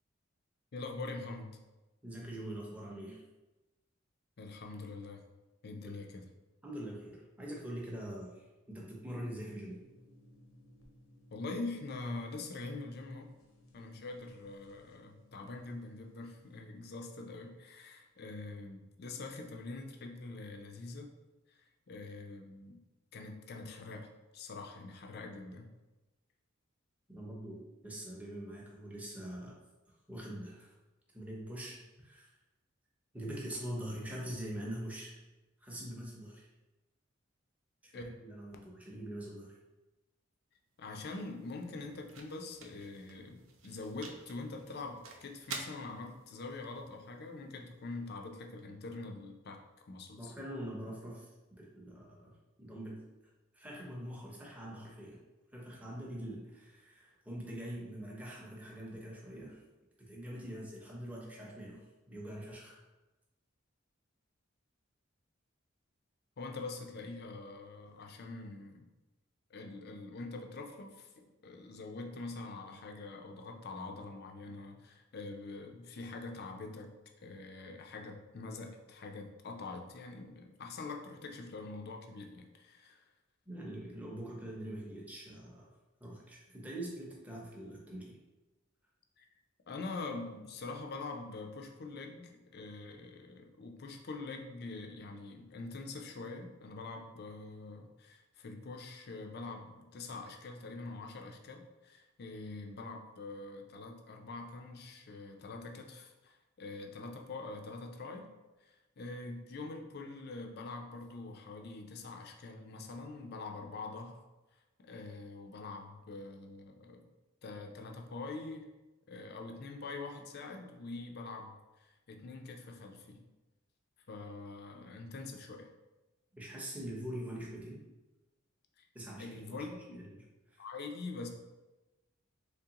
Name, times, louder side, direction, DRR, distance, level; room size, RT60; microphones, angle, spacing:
voice 1, 0.7-1.6 4.4-5.2 5.6-6.2 11.3-13.3 13.7-21.1 21.9-22.8 23.1-25.7 37.9-38.0 40.8-50.3 66.4-68.9 69.5-76.9 77.2-83.0 89.2-89.3 89.7-108.3 108.6-114.1 114.8-117.1 117.4-118.7 119.1-123.3 124.1-125.7 128.8-128.9 129.2-130.0 130.6-131.3, left 3 dB, 50° left, 3 dB, 0.5 m, -44 dB
voice 2, 2.0-3.2 6.6-9.8 27.1-29.6 30.1-30.7 31.1-32.3 33.1-35.2 35.6-36.5 37.8-39.6 50.2-53.0 53.5-55.2 55.5-59.6 60.0-62.8 83.5-85.7 86.0-88.2 126.4-127.8 128.9-130.6, right 1 dB, 5° right, -3 dB, 0.7 m, -44 dB
sound 1, 9.5-16.6, left 1 dB, 85° left, 0.8 m, -62 dB
sound 2, 40.5-48.6, right 4 dB, 80° right, 0.6 m, -51 dB
3.6 x 3.3 x 2.9 m, 1.1 s
head